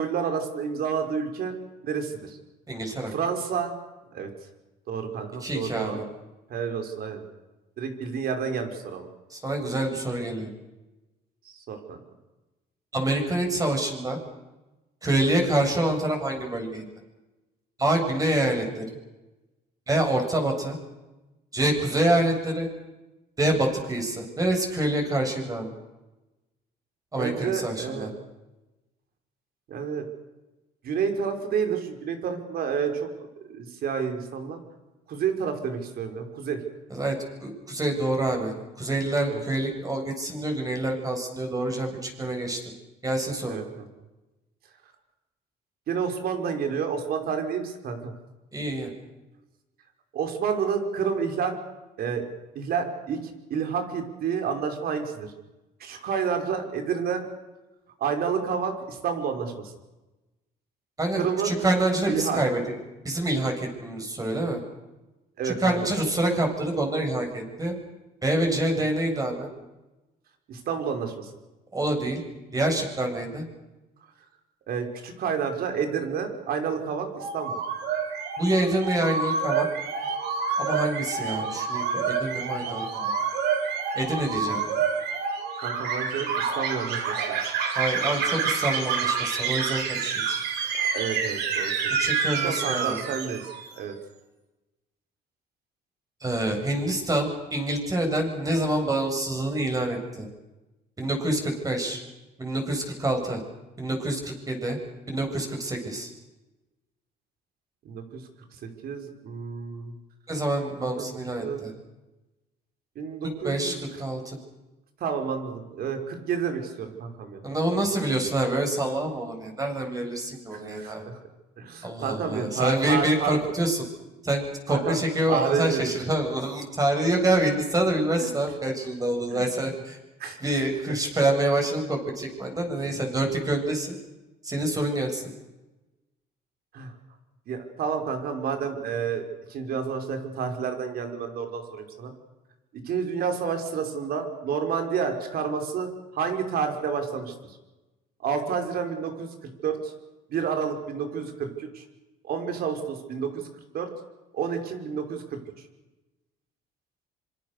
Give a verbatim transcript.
Oyunlar arasında imzaladığı ülke neresidir? İngiltere. Fransa. Evet. Doğru kanka. iki iki abi. Helal olsun aynen. Direkt bildiğin yerden gelmiş soru ama. Sana güzel bir soru geliyor. Sor kanka. Amerikan İç Savaşı'nda köleliğe karşı olan taraf hangi bölgeydi? A. Güney eyaletleri. B. Orta Batı. C. Kuzey eyaletleri. D. Batı kıyısı. Neresi köleliğe karşıydı abi? Amerikan İç Savaşı'nda. Yani güney tarafı değildir. Çünkü güney tarafında e, çok siyahi insanlar. Kuzey taraf demek istiyorum ben. Kuzey. Evet, kuzey doğru abi. Kuzeyliler kölelik o geçsin diyor, güneyliler kalsın diyor. Doğru cevap üç öne geçtim. Gelsin soru. Evet. Gene Osmanlı'dan geliyor. Osmanlı tarihi değil misin kanka? İyi iyi. Osmanlı'nın Kırım ihlal, e, ihlal ilk ilhak ettiği anlaşma hangisidir? Küçük Haydarca, Edirne, Aynalı Kavak, İstanbul Anlaşması. Kanka Küçük Haydarca'da biz kaybettik. Bizim ilhak etmemizi soruyor değil mi? Evet, Küçük Haydarca Ruslara kaptırdık, onlar ilhak etti. B ve C, D neydi abi? İstanbul Anlaşması. O da değil. Diğer şıklar neydi? Ee, Küçük Haydarca, Edirne, Aynalı Kavak, İstanbul. Bu ya Edirne ya Aynalı Kavak. Ama hangisi ya? Düşüneyim. Edirne mi Aynalı Kavak? Edirne diyeceğim. Kanka bence İstanbul Anlaşması. Hayır abi çok İstanbul Anlaşması. O yüzden karışıyoruz. Evet evet. üç iki önde sayalım. Evet. Ee, Hindistan İngiltere'den ne zaman bağımsızlığını ilan etti? bin dokuz yüz kırk beş, bin dokuz yüz kırk altı, bin dokuz yüz kırk yedi, bin dokuz yüz kırk sekiz. bin dokuz yüz kırk sekiz hmm. Ne zaman bağımsızlığını ilan etti? bin dokuz yüz kırk beş, kırk altı. Tamam anladım. Ee, kırk yedi demek istiyorum kankam ya. Onu nasıl biliyorsun abi? Böyle sallama olur ya. Nereden bilebilirsin ki onu yani abi? Allah Allah. Sen beni, beni korkutuyorsun. Sen kopya çekiyor ama sen şaşırma. Tarihi yok abi. Hindistan'ı da bilmezsin abi kaç yılında olduğunu. Ben sen bir şüphelenmeye başladım kopya çekmenden de neyse dört iki öndesin. Senin sorun gelsin. Ya, tamam kankam madem e, İkinci Dünya Savaşı'na yakın tarihlerden geldi ben de oradan sorayım sana. İkinci Dünya Savaşı sırasında Normandiya çıkarması hangi tarihte başlamıştır? altı Haziran bin dokuz yüz kırk dört, bir Aralık bin dokuz yüz kırk üç, on beş Ağustos bin dokuz yüz kırk dört, on Ekim bin dokuz yüz kırk üç.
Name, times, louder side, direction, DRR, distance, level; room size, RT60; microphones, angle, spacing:
voice 1, 0.0-1.6 1.8-2.4 3.1-3.8 4.1-4.3 4.9-6.0 6.5-7.2 7.8-9.1 11.4-12.0 27.2-28.1 29.7-30.0 30.8-33.1 33.5-34.6 35.1-36.6 39.3-39.4 43.5-43.9 45.9-48.1 50.1-51.6 52.0-52.3 52.6-55.3 55.8-57.2 58.0-59.7 61.1-61.5 62.1-62.4 65.4-65.9 70.5-71.3 74.7-77.6 85.6-87.5 90.7-91.9 92.4-93.4 93.8-93.9 107.8-108.2 108.6-109.9 110.8-111.6 113.0-113.8 115.0-117.4 120.5-121.2 121.6-123.4 124.7-125.0 125.3-125.9 128.2-128.3 129.3-129.8 130.2-130.6 132.8-133.0 136.7-136.9 137.5-142.1 142.9-147.6 148.2-149.3 149.6-149.9 150.3-151.8 152.2-153.5 153.7-153.9 154.3-155.4, right 6 dB, 65° right, 5 dB, 5.4 m, -30 dB
voice 2, 2.7-3.1 5.4-6.0 9.3-10.5 12.9-14.2 15.0-16.8 17.8-18.8 19.9-20.8 21.5-22.7 23.4-25.7 27.1-28.1 36.9-37.1 37.4-42.7 43.0-43.6 48.5-48.9 61.0-62.8 63.0-64.6 65.4-67.7 68.2-69.5 71.7-72.2 72.5-73.4 78.4-79.7 80.6-83.1 83.9-84.6 87.7-90.4 92.0-93.0 96.2-100.3 101.0-102.0 102.4-103.4 103.8-104.8 105.1-106.1 110.3-111.7 113.4-113.7 114.0-114.4 117.4-121.0 121.8-123.8 124.2-130.0 130.4-134.0 134.4-135.3, right 1 dB, 20° right, 3 dB, 7.9 m, -26 dB
Song Thrush processed, 77.2-93.7, right 6 dB, 80° right, 4.7 m, -28 dB
26.0 x 26.0 x 6.9 m, 1.1 s
cardioid pair, 110°, 17 cm